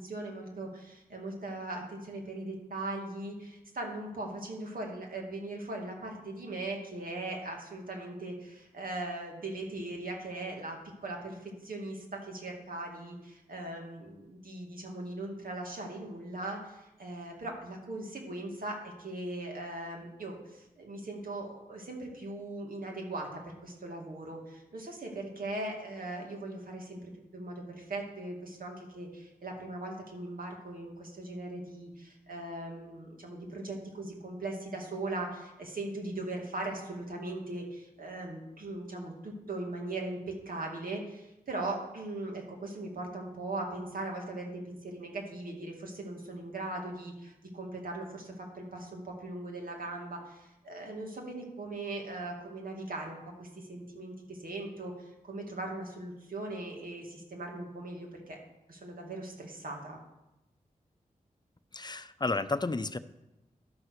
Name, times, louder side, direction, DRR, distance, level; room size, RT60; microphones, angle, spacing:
voice 1, 0.0-10.8 11.0-58.4 58.7-60.0, right 2 dB, 75° right, 0 dB, 2.5 m, -39 dB
voice 2, 61.7-63.0, left 3 dB, 30° left, 12 dB, 0.7 m, -32 dB
12.0 x 5.6 x 6.7 m, 0.96 s
cardioid pair, 45°, 15 cm